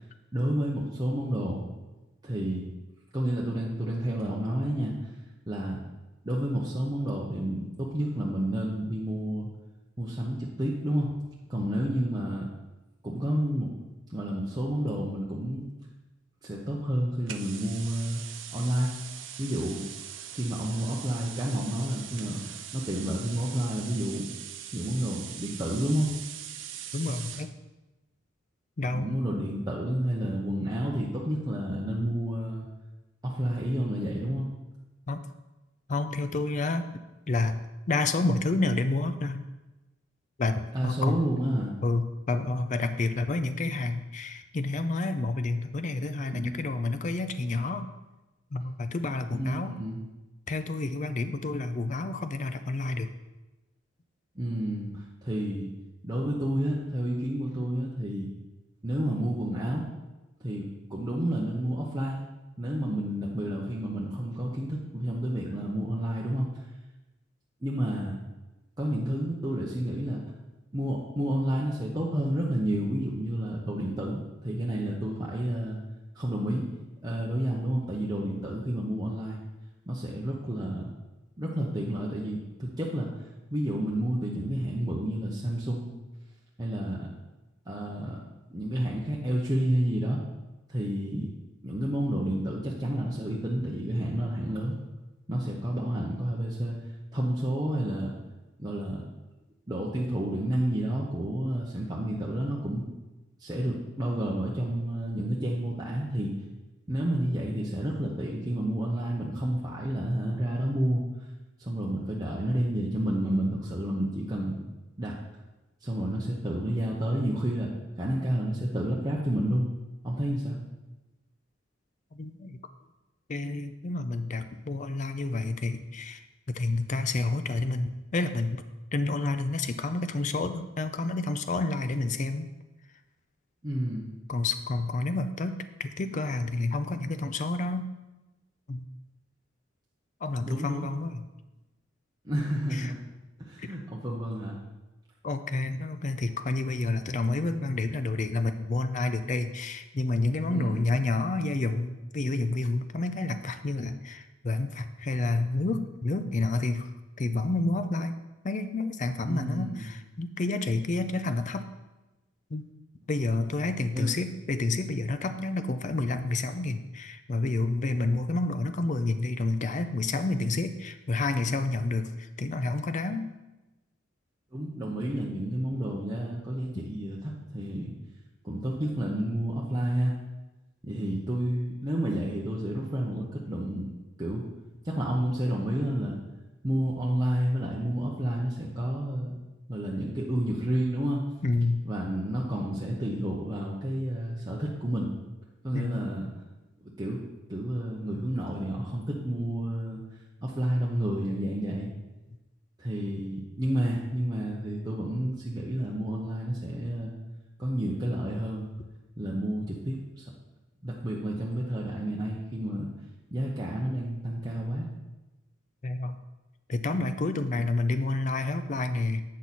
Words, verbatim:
Đối với một số món đồ thì có nghĩa là tôi đang tôi đang theo lời ông nói nha, là đối với một số món đồ thì tốt nhất là mình nên đi mua mua sắm trực tiếp, đúng không? Còn nếu như mà cũng có một, gọi là một số món đồ mình cũng sẽ tốt hơn khi mà mình mua online. Ví dụ khi mà ông mua offline, cái mà ông nói là khi mà nó tiện lợi khi mua offline là ví dụ những món đồ điện tử, đúng không? Đúng rồi. Đâu. Những món đồ điện tử hay là quần áo thì tốt nhất là nên mua offline, ý ông là vậy đúng không? Không, không theo tôi á là đa số mọi thứ đều đem mua offline. Và Đa số còn luôn á. ừ, và, và đặc biệt là với những cái hàng như thế ông nói, một là điện tử này, thứ hai là những cái đồ mà nó có giá trị nhỏ, và thứ ba là quần Ừ, áo. ừ, Theo tôi thì cái quan điểm của tôi là quần áo không thể nào đặt online được. ừ. Thì đối với tôi á, theo ý kiến của tôi á, thì nếu mà mua quần áo thì cũng đúng là nên mua offline. Nếu mà mình, đặc biệt là khi mà mình không có kiến thức trong cái việc là mua online, đúng không? Nhưng mà có những thứ tôi lại suy nghĩ là mua mua online nó sẽ tốt hơn rất là nhiều, ví dụ như là đồ điện tử, thì cái này là tôi phải ờ, không đồng ý ờ, đối với ông, đúng không? Tại vì đồ điện tử khi mà mua online nó sẽ rất là rất là tiện lợi, tại vì thực chất là ví dụ mình mua từ những cái hãng bự như là Samsung hay là ờ, những cái hãng khác, lờ giê hay gì đó, thì những cái món đồ điện tử chắc chắn là nó sẽ uy tín, tại vì cái hãng đó là hãng lớn, nó sẽ có bảo hành, có a bê xê, thông số hay là gọi là độ tiêu thụ điện năng gì đó của sản phẩm điện tử đó nó cũng sẽ được bao gồm ở trong ờ, những cái trang mô tả. Thì nếu mà như vậy thì sẽ rất là tiện khi mà mua online, mình không phải là hả, ra đó mua xong rồi mình phải đợi nó đem về cho mình, mà mình thực sự là mình chỉ cần đặt xong rồi nó sẽ tự nó giao tới, nhiều khi là khả năng cao là nó sẽ tự lắp ráp cho mình luôn. Ông thấy như sao? Cái nếu mà mình đặt mua online như vậy thì thì người ta sẽ hỗ trợ cho mình, đấy là mình trên online nó sẽ có mấy cái thông số, nó có mấy cái thông số online để mình xem. Ừ, còn còn còn nếu mà tới trực tiếp cửa hàng thì lại không có những cái thông số đó. Ừ, ông làm tôi đúng phân vân đúng. quá. Ông phân vân hả? Ok, ok thì coi như bây giờ là tôi đồng ý với quan điểm là đồ điện là mình mua online được đi, nhưng mà những cái món Ừ, đồ nhỏ nhỏ gia dụng, ví dụ ví dụ, ví dụ có mấy cái lặt vặt như là đồ ăn vặt hay là nước nước này nọ thì thì vẫn nên mua offline. Mấy cái, mấy cái sản phẩm ừ, mà nó cái giá trị cái giá trị thành nó thấp. Bây giờ tôi thấy tiền tiền theo ship bây tiền ship bây giờ nó thấp nhất nó cũng phải mười lăm mười sáu nghìn, và ví dụ bây giờ mình mua cái món đồ nó có mười nghìn đi, rồi mình trả mười sáu nghìn tiền ship, rồi hai ngày sau nhận được thì nó lại không có đáng. đúng, đồng ý là những cái món đồ giá có giá trị thấp thì cũng tốt nhất là nên mua offline ha. Vậy thì tôi, nếu mà vậy thì tôi sẽ rút ra một cái kết luận kiểu chắc là ông cũng sẽ đồng ý là mua online với lại mua offline nó sẽ có gọi là những cái ưu nhược riêng, đúng không? Ừ. Và nó còn sẽ tùy thuộc vào cái ờ, sở thích của mình. Có nghĩa là kiểu kiểu ờ, người hướng nội thì họ không thích mua offline đông người dạng dạng vậy. Thì nhưng mà nhưng mà thì tôi vẫn suy nghĩ là mua online nó sẽ có nhiều cái lợi hơn là mua trực tiếp, đặc biệt là trong cái thời đại ngày nay khi mà giá cả nó đang tăng cao quá. Để tóm lại cuối tuần này là mình đi mua online hay offline nè?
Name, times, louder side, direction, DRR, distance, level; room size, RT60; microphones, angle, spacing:
voice 1, 0.3-1.6 2.2-2.7 3.1-5.1 5.5-5.8 6.2-9.5 10.0-11.1 11.5-12.5 13.0-13.7 14.1-15.7 16.4-18.2 18.5-18.9 19.4-19.8 20.3-24.3 24.7-26.1 28.9-32.7 33.2-34.5 40.7-41.7 46.3-46.6 49.3-50.0 54.3-55.7 56.0-58.3 58.8-59.8 60.4-60.6 60.9-62.2 62.6-66.6 67.6-68.2 68.8-70.2 70.7-75.8 76.1-76.6 77.0-79.4 79.9-80.9 81.4-85.9 86.6-87.1 87.7-88.2 88.5-90.2 90.7-91.3 91.6-94.7 95.3-98.1 98.6-99.0 99.7-102.9 103.4-106.3 106.9-111.0 111.6-114.6 115.0-115.1 115.8-119.7 120.0-120.6 133.6-134.1 140.5-140.9 142.2-143.0 143.4-144.6 150.5-150.8 159.3-159.9 163.9-164.1 174.5-177.9 178.4-180.1 180.8-183.9 184.2-184.5 184.8-186.2 186.6-189.4 189.7-191.2 191.8-195.1 195.6-196.3 196.8-197.2 197.5-200.0 200.4-201.9 202.8-207.1 207.6-208.7 209.2-210.3 210.8-212.9 213.3-214.9, right 1 dB, 20° right, -4 dB, 0.8 m, -30 dB
sound 1, 17.3-27.5, right 10 dB, 70° right, 0.5 m, -41 dB
voice 2, 26.9-27.5 28.8-29.2 35.1-35.3 35.9-36.9 37.3-37.6 37.9-39.5 40.4-41.2 41.8-47.9 48.5-49.8 50.5-53.1 122.1-122.6 123.3-128.6 128.9-132.5 134.3-137.9 138.7-138.9 140.2-141.2 142.7-142.9 143.6-143.7 145.2-156.9 157.2-158.2 158.4-161.7 162.5-162.7 163.1-173.3 176.7-176.8 191.4-191.8 195.7-196.0 215.8-216.2 216.7-219.2, left 2 dB, 40° left, 10 dB, 0.4 m, -29 dB
8.4 x 6.0 x 4.1 m, 1.1 s
head